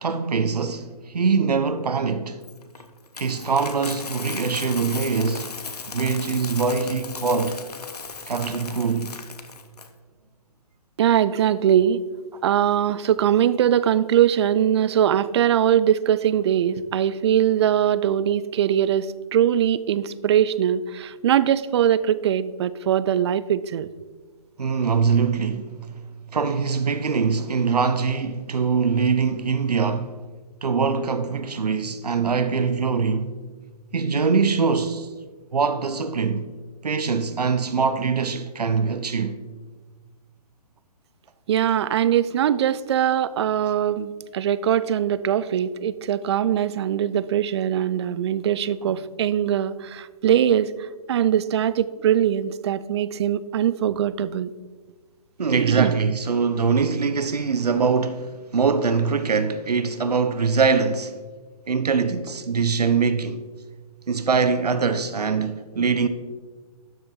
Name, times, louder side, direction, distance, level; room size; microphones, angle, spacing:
voice 1, 0.0-2.5 3.2-5.6 5.9-7.6 8.3-9.2 24.6-25.8 26.3-30.2 30.6-33.4 33.9-35.1 35.5-36.5 36.8-39.4 48.9-49.0 55.4-61.2 61.7-63.5 64.1-66.1, right 5 dB, 85° right, 0.7 m, -23 dB
Coin (dropping), 2.4-9.9, left 5 dB, 85° left, 1.1 m, -37 dB
voice 2, 11.0-12.0 12.4-23.9 41.5-54.5 55.6-55.9, right 10 dB, 45° right, 0.4 m, -21 dB
12.0 x 6.7 x 3.8 m
hypercardioid pair, 140°, 20 cm